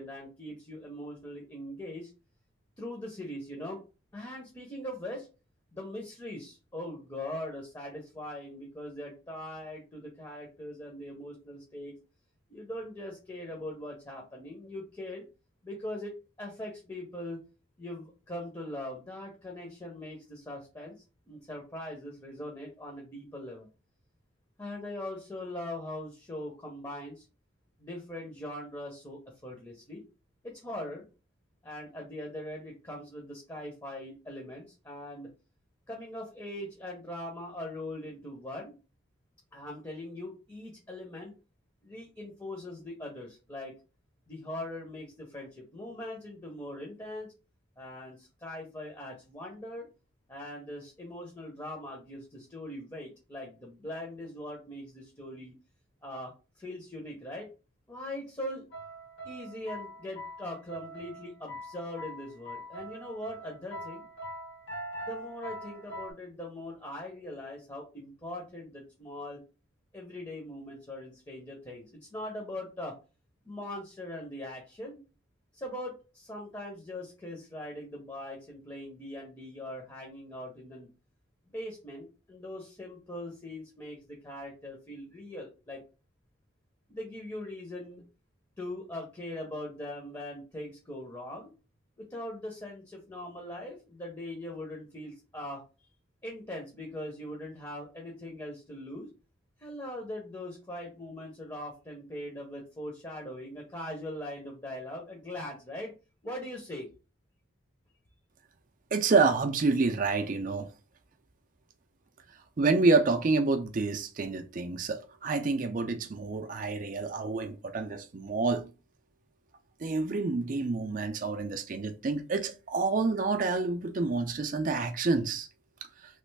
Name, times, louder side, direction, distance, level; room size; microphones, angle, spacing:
voice 1, 0.0-2.1 2.8-3.8 4.1-5.3 5.7-11.9 12.5-15.2 15.6-17.4 17.8-23.7 24.6-27.2 27.8-30.0 30.4-31.0 31.6-35.3 35.9-38.7 39.5-41.3 41.8-43.7 44.3-47.3 47.8-49.9 50.3-55.5 56.0-57.5 57.9-58.6 59.2-64.1 65.0-69.4 69.9-72.9 73.5-75.0 75.5-80.9 81.5-85.8 86.9-88.0 88.6-91.5 92.0-95.9 96.2-99.1 99.6-105.9 106.2-106.9, left 1 dB, 15° left, 0.6 m, -41 dB
sound 1, 58.7-66.1, equal, 65° left, 1.0 m, -43 dB
voice 2, 108.9-110.7 112.6-118.7 119.8-125.5, right 3 dB, 40° right, 0.4 m, -28 dB
3.1 x 2.5 x 3.2 m
head